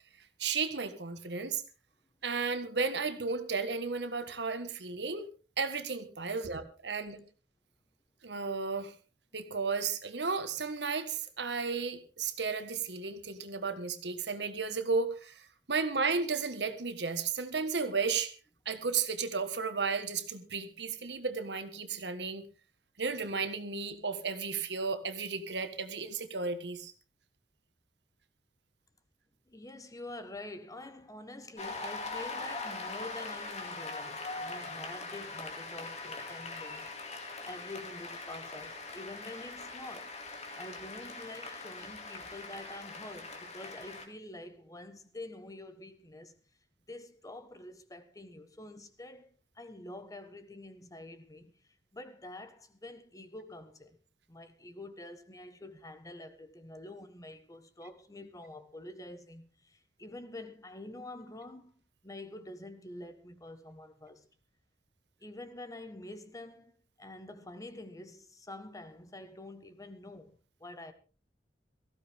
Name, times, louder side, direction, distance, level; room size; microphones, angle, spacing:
voice 1, 0.4-1.6 2.2-5.3 5.6-7.2 8.2-8.9 9.3-18.3 18.6-22.5 23.0-26.9, right 5 dB, 70° right, 1.6 m, -34 dB
voice 2, 29.5-36.9 37.5-40.2 40.5-46.3 46.9-49.3 49.5-51.5 51.9-54.0 54.3-61.7 62.0-64.3 65.2-66.7 67.0-70.9, left 2 dB, 20° left, 1.4 m, -47 dB
Cheering / Applause, 31.6-44.1, left 3 dB, 40° left, 2.5 m, -42 dB
18.0 x 15.0 x 3.6 m
head